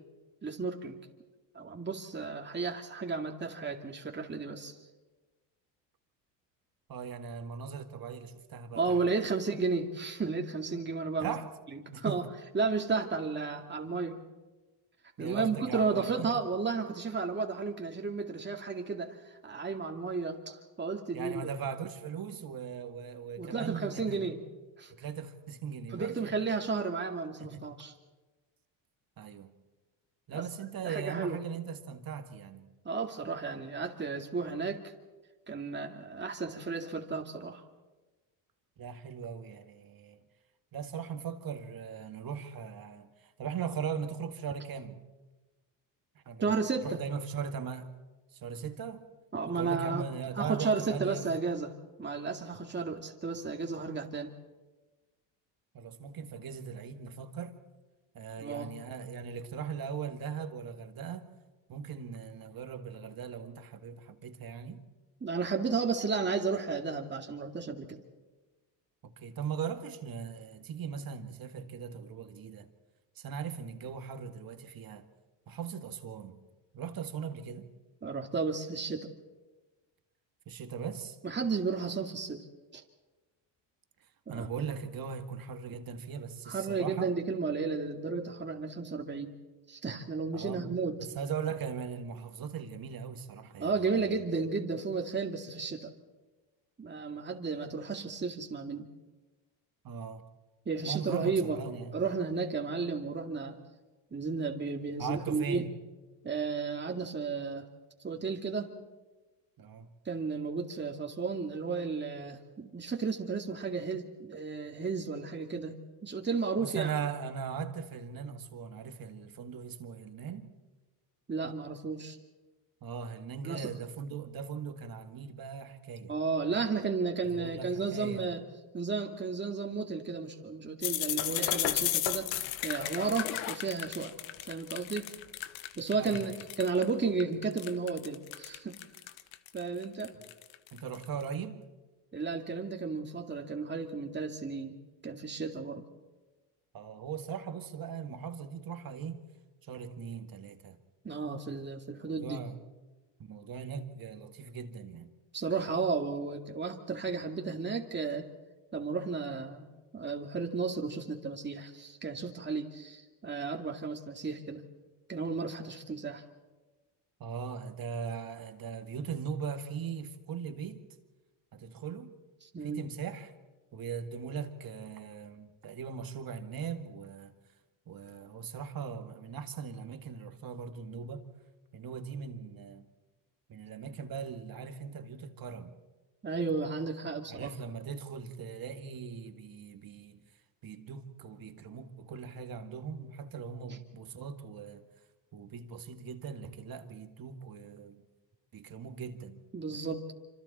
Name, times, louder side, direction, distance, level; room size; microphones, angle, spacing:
voice 1, 0.4-1.0 1.5-4.7 8.7-11.3 11.7-12.2 12.5-14.2 15.2-21.5 23.4-24.4 24.8-24.9 25.9-27.9 30.3-30.4 30.8-31.4 32.8-34.8 35.5-37.6 46.4-47.0 49.3-50.1 50.4-54.3 58.4-58.7 65.2-68.0 78.0-79.1 81.2-82.5 82.7-82.8 84.3-84.5 86.5-89.4 89.7-91.0 93.6-95.9 96.8-98.9 100.7-101.6 101.9-103.6 104.1-105.7 106.2-107.7 108.0-108.7 110.1-116.9 121.3-122.2 123.4-123.7 126.1-128.5 128.7-134.1 134.5-135.1 135.8-138.8 139.5-140.1 142.1-144.8 145.0-145.9 151.0-152.4 155.3-158.3 158.7-159.7 159.9-164.7 165.1-166.2 172.5-172.8 186.2-187.5 199.5-200.1, right 4 dB, 20° right, 2.3 m, -33 dB
voice 2, 6.9-9.0 11.2-11.5 11.9-12.2 15.2-16.3 21.1-24.2 25.0-26.3 27.4-27.7 29.2-29.5 30.3-32.7 38.8-40.2 40.7-43.1 43.4-45.0 46.3-46.5 46.8-47.9 48.3-49.1 49.5-51.3 55.7-57.6 58.1-61.3 61.7-64.8 69.0-72.7 73.2-75.1 75.5-76.4 76.7-77.7 80.5-81.2 84.3-87.1 90.3-90.8 91.2-94.3 99.8-100.2 100.8-101.9 105.0-105.7 109.6-109.9 116.6-120.5 122.8-126.1 127.3-128.3 136.0-136.4 140.1-140.3 140.7-141.6 146.7-149.2 149.7-150.8 152.0-152.6 153.2-155.1 167.2-170.8 171.5-172.1 172.6-173.3 173.7-177.3 177.9-181.3 181.7-182.9 183.5-185.7 187.3-190.2 190.6-194.8 195.3-198.0 198.5-199.4, right 7 dB, 45° right, 2.0 m, -39 dB
sound 1, 130.8-136.8 137.2-141.0, left 13 dB, 70° left, 1.3 m, -34 dB
26.5 x 26.0 x 4.3 m
supercardioid pair, 85°, 47 cm